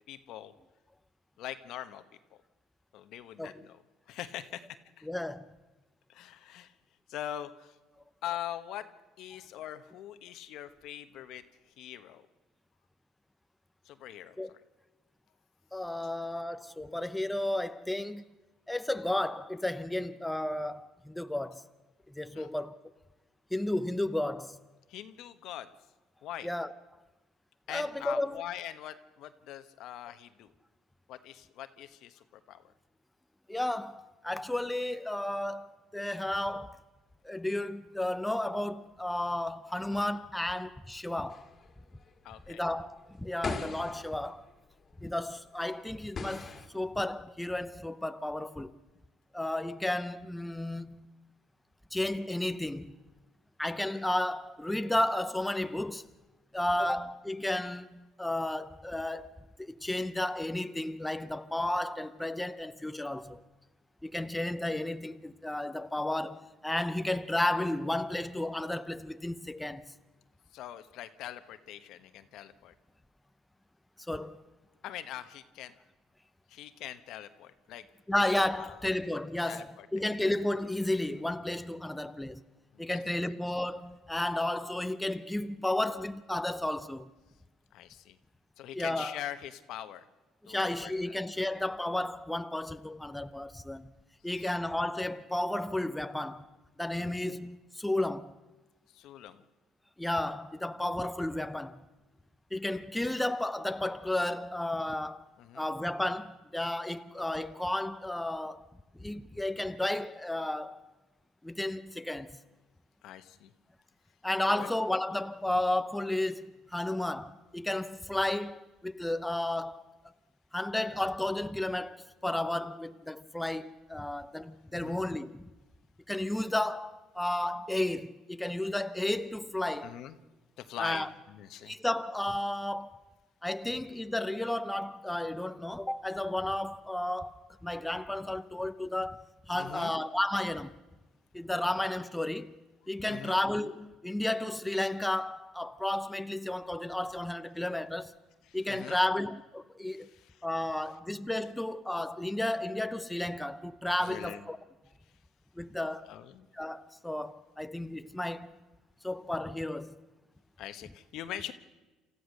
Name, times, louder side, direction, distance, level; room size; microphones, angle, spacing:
voice 1, 0.1-0.5 1.4-2.0 2.9-3.8 4.1-5.1 6.1-6.7 7.1-7.8 8.2-8.8 9.2-11.4 11.8-12.3 13.8-14.6 22.3-22.5 24.9-25.7 26.2-26.5 27.7-30.5 31.1-32.6 42.2-42.6 70.5-72.7 74.8-75.7 76.5-77.8 78.5-79.0 79.5-80.1 82.7-83.3 87.7-88.2 88.6-90.0 90.5-91.1 94.3-94.5 97.0-97.4 98.9-99.4 105.4-105.6 113.0-113.5 114.5-114.7 124.7-125.0 129.8-130.2 130.6-131.8 139.6-139.9 143.1-143.4 148.5-149.0 149.9-150.4 154.0-154.4 156.1-156.5 160.6-161.5, left 12 dB, 70° left, 1.1 m, -43 dB
voice 2, 5.0-5.5 14.4-14.5 15.7-18.2 18.7-21.6 22.1-22.8 23.5-24.6 26.4-26.7 27.7-28.4 33.5-36.8 37.2-41.5 42.5-44.5 45.0-48.7 49.3-51.0 51.9-52.9 53.6-56.1 56.5-59.3 59.6-63.4 64.0-69.8 74.1-74.4 78.1-82.4 82.8-87.1 88.7-89.2 90.4-93.9 94.2-96.5 96.8-98.3 100.0-101.8 102.5-108.6 109.0-110.9 111.4-112.4 114.2-119.8 120.5-125.5 126.1-129.9 130.8-131.1 131.6-133.1 133.4-140.7 141.3-142.5 142.9-148.1 148.5-150.1 150.4-154.6 155.6-156.1 156.5-158.6 159.0-160.0, left 1 dB, 5° left, 0.7 m, -33 dB
sound 1, 41.3-44.8 45.6-45.7 46.1-46.7, left 4 dB, 35° left, 2.1 m, -39 dB
28.0 x 14.5 x 6.6 m
cardioid pair, 100°, 0 cm